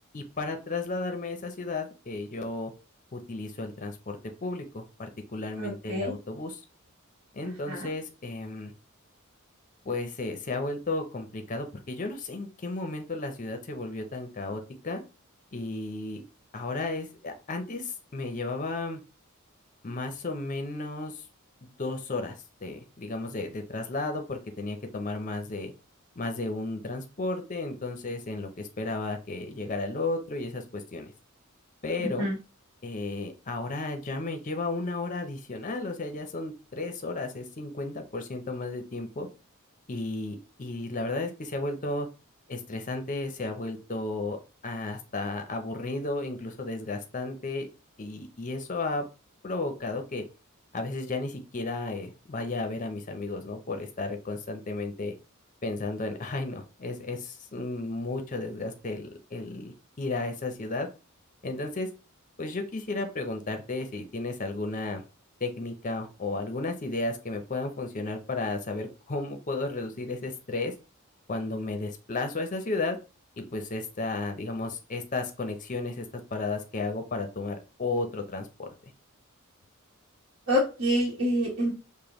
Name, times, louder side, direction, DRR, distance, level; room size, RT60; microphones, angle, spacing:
voice 1, 0.1-2.7 3.1-6.6 7.3-8.7 9.8-15.0 15.5-16.2 16.5-19.0 19.8-21.2 21.6-22.3 22.6-25.7 26.2-31.1 31.8-32.3 32.8-39.3 39.9-42.1 42.5-47.7 48.0-49.0 49.4-50.2 50.7-55.1 55.6-60.9 61.4-61.9 62.4-65.0 65.4-70.7 71.3-73.0 73.4-78.7, left 2 dB, 35° left, 6 dB, 0.6 m, -33 dB
voice 2, 5.6-6.1 7.4-7.9 32.0-32.4 80.5-81.8, equal, 60° right, -7 dB, 1.3 m, -28 dB
5.1 x 2.2 x 3.0 m, 0.31 s
head